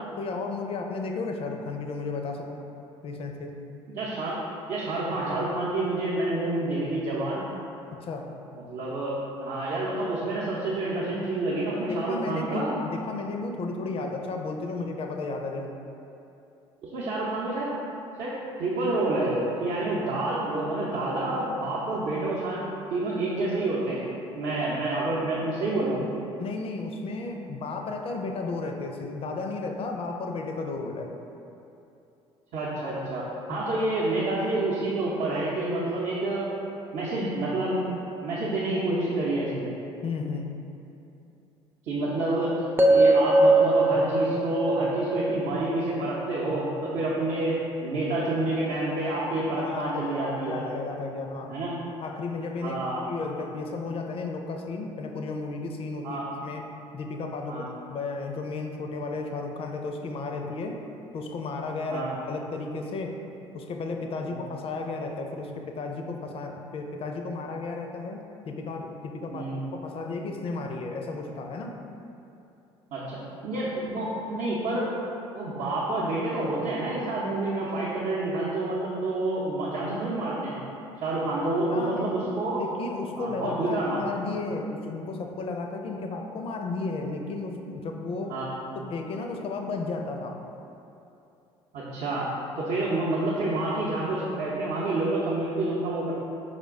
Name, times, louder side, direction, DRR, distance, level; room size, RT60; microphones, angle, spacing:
voice 1, 0.2-2.6 3.0-3.6 8.0-8.3 11.9-15.7 26.4-31.1 33.5-33.6 40.0-40.5 49.6-51.6 52.0-52.8 53.1-60.8 61.1-63.2 63.5-71.8 81.7-82.0 82.6-88.3 88.7-90.4, left 3 dB, 40° left, 3 dB, 0.4 m, -33 dB
voice 2, 3.9-4.4 4.7-7.5 8.5-12.7 16.9-17.7 18.2-18.3 18.6-24.0 24.3-26.1 32.5-36.5 36.9-37.8 38.2-39.7 41.8-42.5 42.9-50.6 51.5-51.7 52.6-53.0 56.0-56.3 57.5-57.6 61.9-62.2 64.2-64.4 69.3-69.6 72.9-74.9 75.3-80.6 81.0-82.6 83.2-84.0 88.3-88.8 91.7-92.3 92.6-96.1, right 2 dB, 55° right, -8 dB, 0.6 m, -28 dB
sound 1, 42.8-46.9, right 2 dB, 15° right, 0.4 m, -22 dB
4.8 x 2.2 x 3.5 m, 2.8 s
hypercardioid pair, 55°, 15 cm